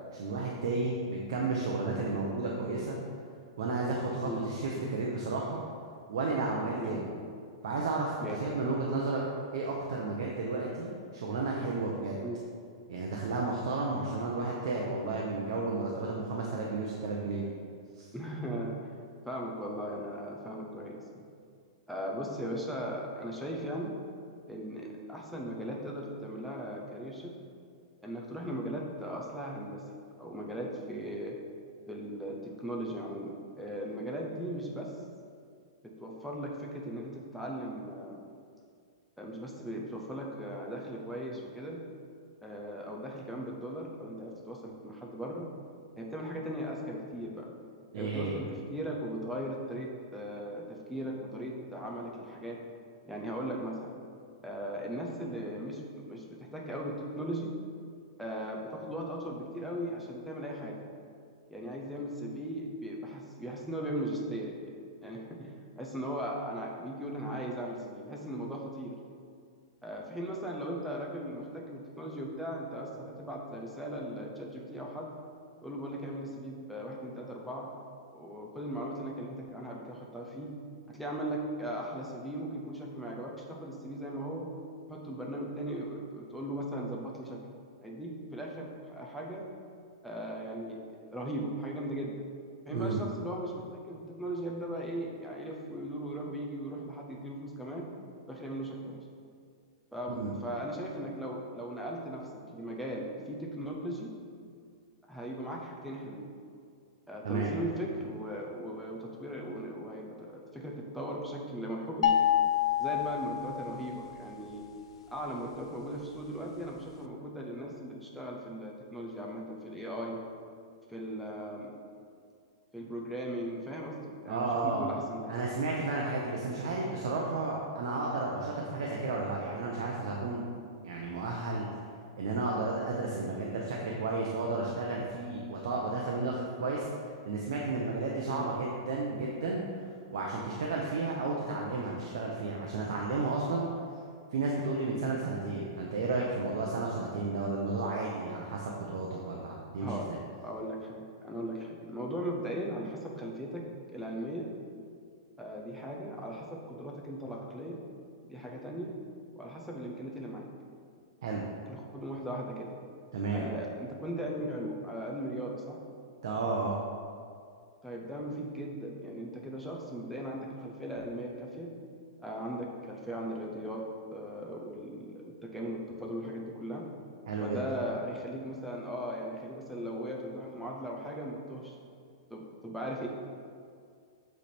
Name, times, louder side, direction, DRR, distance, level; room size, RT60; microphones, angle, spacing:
voice 1, 0.1-3.0 3.6-5.6 6.1-7.1 7.6-9.2 9.5-12.2 12.9-17.5 18.0-18.1 47.9-48.4 92.7-93.0 100.1-100.3 107.2-107.5 124.3-124.9 125.3-130.5 130.8-131.7 132.2-136.9 137.2-139.6 140.1-143.7 144.3-150.2 161.2-161.4 163.1-163.5 166.2-166.8 177.3-177.6, right 3 dB, 60° right, -2 dB, 0.7 m, -32 dB
voice 2, 18.1-19.0 19.3-21.2 21.9-23.9 24.5-27.3 28.0-29.8 30.2-31.4 31.9-35.0 35.8-38.2 39.2-41.8 42.4-45.5 46.0-47.5 47.9-52.6 53.1-53.9 54.4-57.5 58.2-60.8 61.5-64.8 65.0-69.0 69.8-75.1 75.6-77.7 78.1-80.6 80.9-84.5 84.9-87.4 87.8-89.4 90.0-90.8 91.1-92.3 92.7-97.9 98.3-99.0 99.9-104.1 105.1-106.3 107.1-112.2 112.8-114.7 115.1-120.2 120.9-121.7 122.7-125.4 138.3-138.5 149.8-150.1 150.4-154.5 155.4-157.8 158.3-158.9 159.4-160.5 161.7-162.7 163.3-165.8 167.8-171.7 172.2-176.9 177.4-181.8 182.3-183.1, right 1 dB, ahead, -3 dB, 0.5 m, -38 dB
sound 1, 112.0-114.3, left 10 dB, 80° left, 0.4 m, -28 dB
8.0 x 3.3 x 4.3 m, 2.2 s
supercardioid pair, 180°, 3 cm